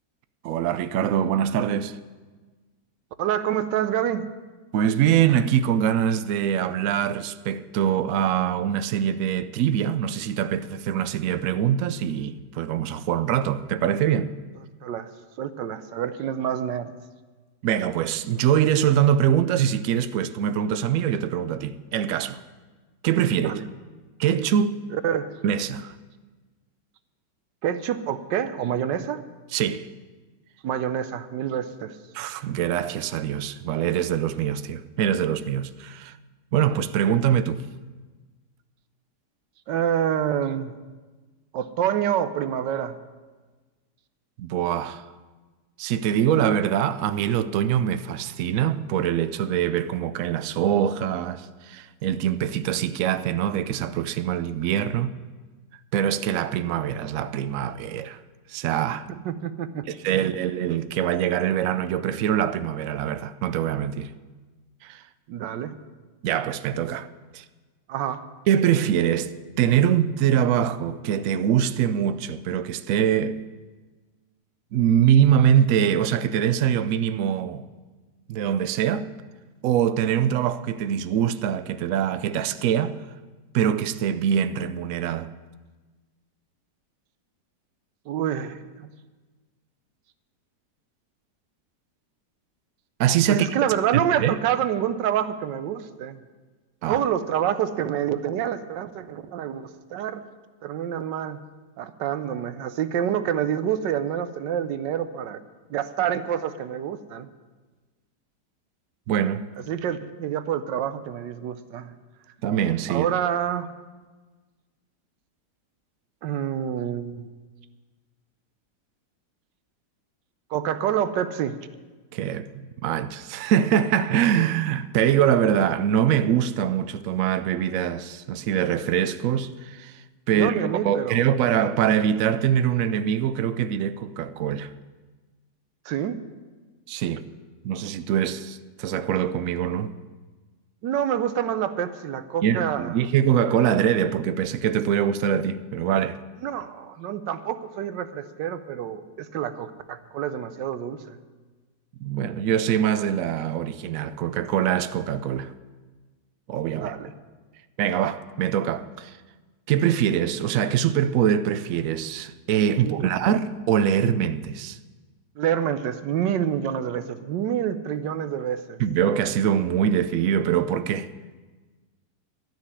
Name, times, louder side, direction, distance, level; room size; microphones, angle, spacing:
voice 1, 0.4-2.0 4.7-14.3 17.6-22.4 23.0-23.6 24.2-24.8 25.4-25.9 29.5-29.9 32.1-36.1 36.5-37.6 44.4-45.0 45.8-55.1 55.9-58.2 58.5-59.1 59.9-64.1 64.8-65.0 66.2-67.1 67.3-67.4 68.5-73.4 74.7-77.7 78.3-79.1 79.6-83.0 83.5-85.3 93.0-93.5 94.2-94.4 96.8-97.0 109.1-109.4 112.4-113.1 122.1-129.9 130.3-134.7 136.9-137.3 137.6-139.9 142.4-146.2 152.0-155.5 156.5-156.9 157.8-159.1 159.7-164.8 168.8-171.1, right 9 dB, 70° right, 0.8 m, -23 dB
voice 2, 3.2-4.3 14.8-15.1 15.4-16.9 23.4-23.6 25.0-25.3 27.6-29.2 30.6-32.0 39.7-40.8 41.5-43.0 59.1-59.8 65.3-65.8 67.9-68.2 88.1-88.9 93.3-96.2 96.9-100.2 100.6-101.4 101.8-105.4 105.7-107.3 109.7-111.9 112.9-113.7 116.2-117.3 120.5-121.6 130.3-131.2 135.9-136.2 140.8-142.9 146.4-151.2 156.7-157.1 162.8-163.1 165.4-168.8, right 10 dB, 85° right, 1.4 m, -27 dB
12.0 x 6.5 x 9.6 m
omnidirectional pair, 1.9 m